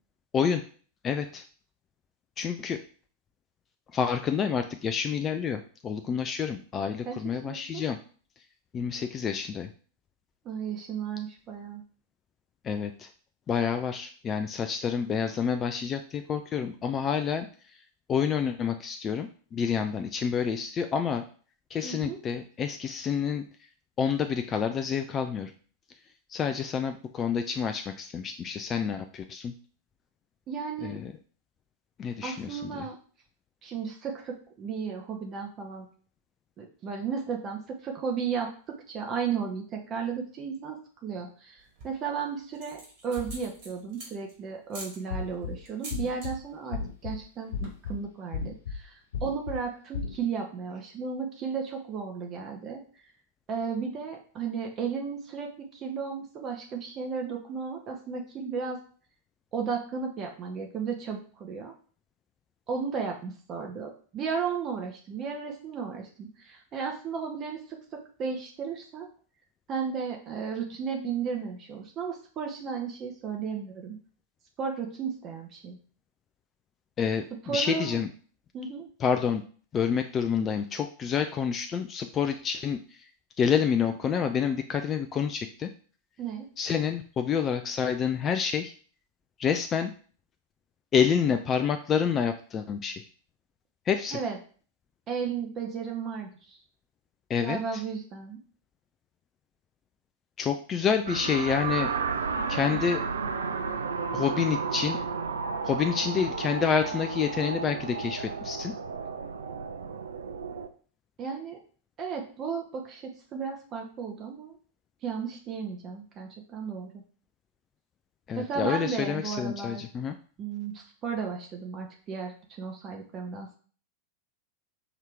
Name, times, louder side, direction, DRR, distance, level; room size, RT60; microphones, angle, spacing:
voice 1, 0.3-0.7 1.0-1.4 2.4-2.8 3.9-8.0 8.7-9.7 12.6-13.1 13.5-17.5 18.1-21.2 21.7-23.4 24.0-25.5 26.3-29.5 30.8-31.1 32.0-32.6 77.0-78.1 79.0-79.4 79.7-82.8 83.4-85.7 86.6-88.7 89.4-89.9 90.9-93.0 93.9-94.2 97.3-97.8 100.4-101.9 102.5-103.0 104.1-105.0 105.6-108.7 118.3-120.1, left 7 dB, 25° left, 7 dB, 0.3 m, -28 dB
voice 2, 7.0-7.8 10.4-11.8 21.8-22.2 30.5-31.0 32.2-33.0 33.6-35.9 36.6-52.8 53.5-58.8 59.5-61.7 62.7-69.1 69.7-74.0 74.6-75.8 77.4-78.0 78.5-78.9 86.2-86.5 94.1-94.4 95.1-96.6 97.4-98.4 111.2-111.6 112.0-114.6 115.0-117.0 118.4-119.9 120.4-123.6, right 6 dB, 30° right, 2 dB, 0.7 m, -34 dB
sound 1, 41.6-42.1 42.5-44.3 44.7-45.0 45.7-46.3 46.6-46.9 47.2-47.3 47.5-47.9, right 1 dB, 50° right, 2.0 m, -43 dB
sound 2, 45.1-45.5 45.9-46.3 46.7-47.1 47.5-47.9 48.3-48.8 49.1-49.6 49.9-50.1, left 5 dB, 65° left, 0.6 m, -33 dB
sound 3, 101.1-110.7, right 5 dB, 70° right, 0.4 m, -32 dB
4.8 x 2.8 x 3.4 m, 0.43 s
figure-of-eight pair, 90°, 0 cm